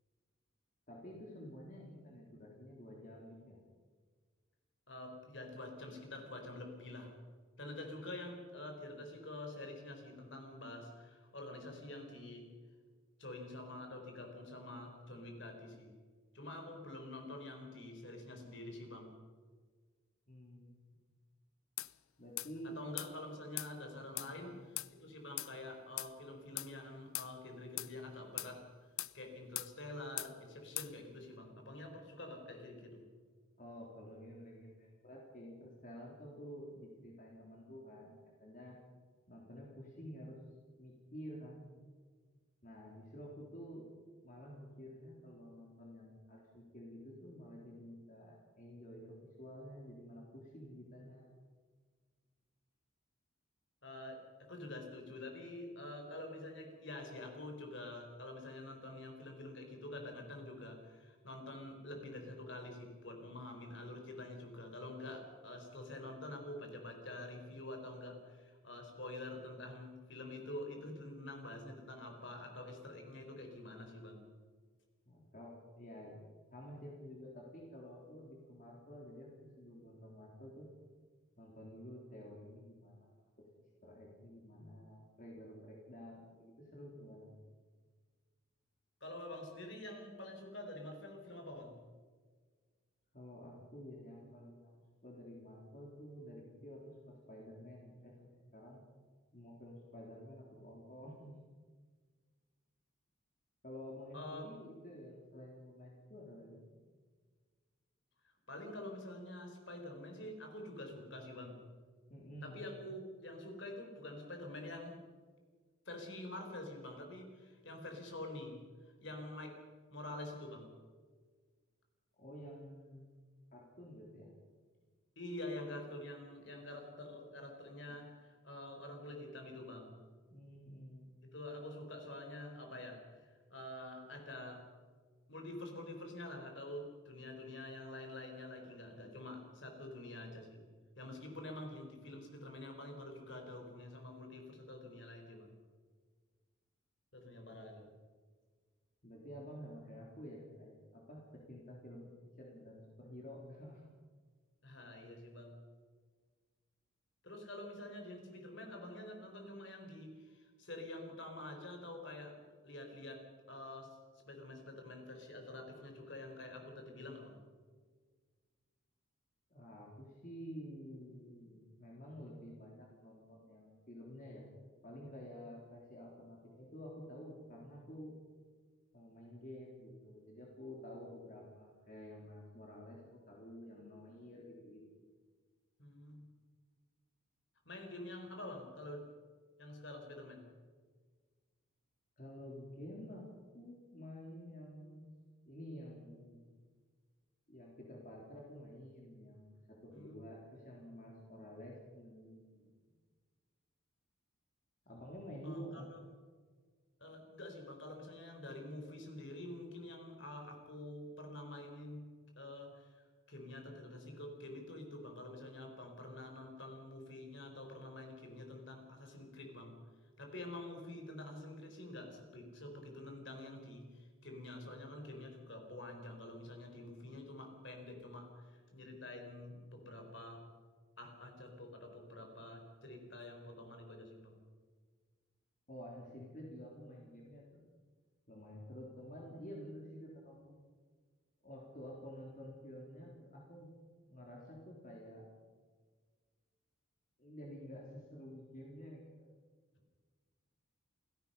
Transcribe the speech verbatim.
Tapi itu semuanya ini kan ya durasinya dua jam gitu ya. Eh, ya dua jam, sekitar dua jam lebih lah. Dan ada juga yang eh, diadaptasi ke seriesnya sih, tentang membahas organisasi yang di join sama atau digabung sama John Wick tadi sih. Cuma aku belum nonton yang di seriesnya sendiri sih bang. Hmm, berarti Atau enggak kalau misalnya ada saran lain, itu sih bang kayak eh, film-film yang eh, genre-genre yang agak berat, kayak Interstellar, Inception, kayak gitu sih bang. Abangnya suka nggak kayak gitu? oh kalau genre-genre berat kayak Interstellar tuh aku diceritain temanku kan, katanya nontonnya pusing harus mikir kan. Nah justru aku tuh malah mikirnya kalau nonton yang harus mikir gitu tuh malah jadi nggak enjoy ke visualnya, jadi malah pusing kitanya. Eh, aku juga setuju, tapi eh, kalau misalnya ya sih aku juga kalau misalnya nonton yang film-film kayak gitu kadang-kadang juga nonton lebih dari satu kali sih buat memahami alur ceritanya juga. Kalau enggak eh, setelah saya nonton aku baca-baca review atau enggak eh, spoiler tentang film itu itu tentang bahasnya tentang apa atau Easter egg-nya itu kayak gimana sih bang? Nah, kalau ya sama sih aku juga, tapi kalau aku lebih ke Marvel, jadi aku sebelum nonton Marvel tuh nonton dulu teorinya gimana, terus Easter egg-nya gimana, trailer breakdown gitu seru tuh kadang. Kalau abang sendiri yang paling suka dari Marvel film apa bang? Kalau aku ya yang paling aku suka dari Marvel tuh dari kecil aku suka Spider-Man, makanya sampai sekarang semua film Spider-Man aku tonton. Kalau abangnya sendiri Eh, itu ya selain Moon Knight itu ada lagi. Paling kalau misalnya Spider-Man sih aku juga suka sih bang. Tapi Mm-mm. aku yang suka itu bukan Spider-Man yang versi Marvel sih bang, tapi yang versi Sony, yang Mike Morales itu bang. Oh yang kartun gitu ya. Iya yang kartun, yang yang karakter karakternya eh, orang kulit hitam itu bang. Hmm. Itu aku suka soalnya apa ya, eh, ada multiverse multiverse-nya lah atau dunia-dunia yang lain-lainnya lagi, nggak ada cuma satu dunia aja sih. Ya meskipun emang di, di film Spider-Man yang paling baru juga ada hubungannya sama multiverse atau dunia lain sih bang, atau dunia paralel. Berarti abang sama kayak aku ya, kayak apa pecinta film action dan superhero. Ah iya sih bang. Terus kalau misalnya di Spider-Man, abangnya nonton cuma yang di seri yang utama aja atau kayak lihat-lihat eh, Spider-Man Spider-Man versi alternatifnya juga yang kayak aku tadi bilang apa? Nah, aku sih memang lebih banyak nonton yang filmnya ya. Paling kayak versi alternatif itu aku tahu karena aku eh, main game gitu. Jadi aku tahu beberapa kayak yang Miles Morales aku tahu, yang Noir gitu-gitu. Hmm. Main game yang apa bang? Kalau yang sekarang Spider-Man? Kalau game aku main yang ini yang yang Peter Parker aku main yang satu kedua, Hmm. terus yang Miles Morales aku main. Abangnya main Eh, juga kan? kalau eh, enggak sih bang, kalau misalnya yang dari movie sendiri mungkin yang ah, aku pernah mainin eh, gamenya atau adaptasi ke game itu itu bang. Kalau misalnya bang pernah nonton movie-nya atau pernah main gamenya tentang Assassin's Creed bang. Tapi emang movie tentang Assassin's Creed sih nggak sebe- sebegitu nendang yang di gamenya. Soalnya kan gamenya juga panjang. Kalau misalnya di movie-nya cuma pendek, cuma nyeritain beberapa arc aja tuh, atau beberapa cerita yang potongan itu aja sih bang. Oh, Assassin's Creed juga aku main gamenya tuh. Lumayan seru teman. Iya bener sih kata kamu. Waktu aku nonton filmnya, aku ngerasa tuh kayak jadi nggak seseru gamenya gitu.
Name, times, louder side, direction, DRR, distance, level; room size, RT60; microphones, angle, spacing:
voice 1, 0.9-3.6 20.3-20.7 22.2-22.8 24.1-24.7 33.6-38.1 38.4-38.8 39.3-40.4 40.8-41.7 42.6-43.9 44.2-51.3 75.1-76.3 76.5-80.7 81.4-83.1 83.4-83.5 83.8-87.4 93.1-94.7 95.0-98.8 99.3-101.3 103.6-106.6 112.1-112.6 122.2-123.2 123.5-124.3 130.3-131.1 147.4-147.8 149.0-153.9 169.5-174.5 174.8-178.2 178.9-185.1 192.2-193.2 193.5-195.1 195.5-196.4 197.5-203.0 204.9-205.9 235.7-237.6 238.3-240.6 241.4-243.7 244.1-245.3 247.2-249.3, equal, 40° left, -2 dB, 3.7 m, -51 dB
voice 2, 4.9-7.1 7.6-12.5 13.2-15.9 16.3-19.1 22.6-33.0 53.8-74.2 89.0-91.8 104.1-104.4 108.2-111.6 112.4-115.0 115.8-119.6 119.9-120.7 125.2-130.0 131.3-134.7 135.3-140.6 141.0-145.5 147.1-147.9 154.6-155.6 157.2-162.3 162.6-164.0 164.3-167.4 185.8-186.3 187.7-189.1 189.6-190.5 199.9-200.2 205.4-206.0 207.0-212.1 212.4-219.7 220.2-230.5 231.0-234.4, left 1 dB, 55° left, 3 dB, 4.5 m, -47 dB
sound 1, 21.8-21.9 22.4-22.5 23.0-23.1 23.6-23.7 24.2-24.3 24.8-24.9 25.4-25.5 26.0-26.1 26.6-26.7 27.1-27.3 27.8-27.9 28.4-28.5 29.0-29.2 29.6-29.7 30.2-30.3 30.8-30.9, left 17 dB, 75° left, 0.6 m, -40 dB
28.5 x 17.0 x 5.7 m, 1.5 s
head